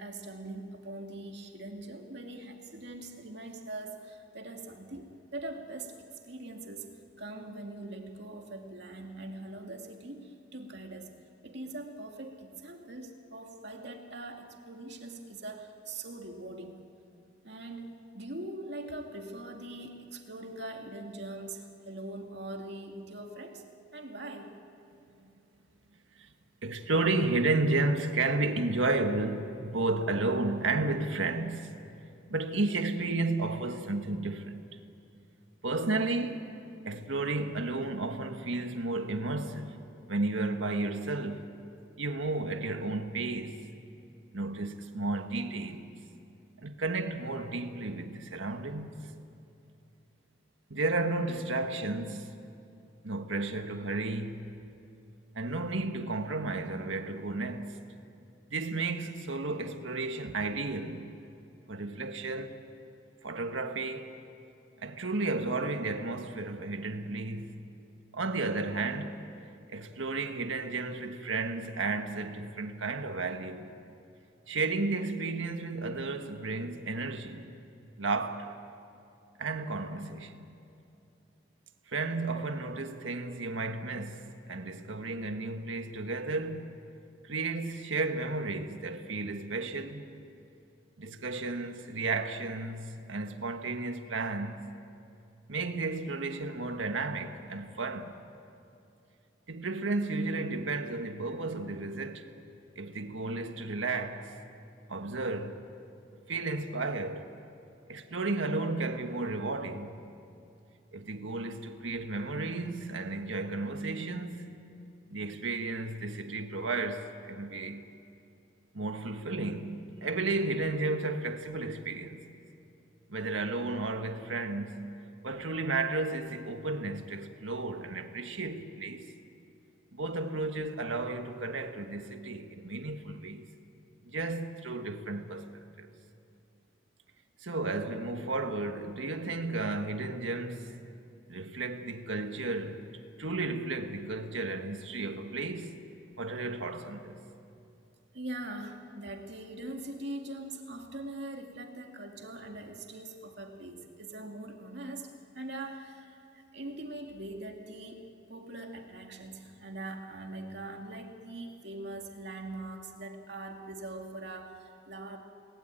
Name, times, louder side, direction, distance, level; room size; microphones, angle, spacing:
voice 1, 0.0-11.2 11.4-16.8 17.4-23.6 23.9-24.6 148.1-165.2, right 2 dB, 60° right, 2.5 m, -42 dB
voice 2, 26.6-31.8 32.3-34.6 35.6-36.5 36.8-39.7 40.1-41.5 42.0-43.7 44.3-45.9 46.6-49.1 50.7-52.3 53.0-54.6 55.3-57.8 58.5-61.1 61.7-62.7 63.2-64.2 64.8-67.7 68.1-69.2 69.7-73.7 74.5-77.4 78.0-78.6 79.4-80.5 81.9-86.7 87.2-90.0 91.0-94.8 95.5-98.2 99.5-102.3 102.7-104.3 104.9-105.7 106.3-107.3 107.9-110.1 110.9-114.6 115.1-117.8 118.7-122.2 123.1-124.9 125.2-129.1 129.9-133.4 134.0-135.5 135.8-135.9 137.4-140.8 141.3-142.9 143.2-145.8 146.2-147.2, right 3 dB, 80° right, 1.6 m, -33 dB
30.0 x 20.0 x 9.2 m
head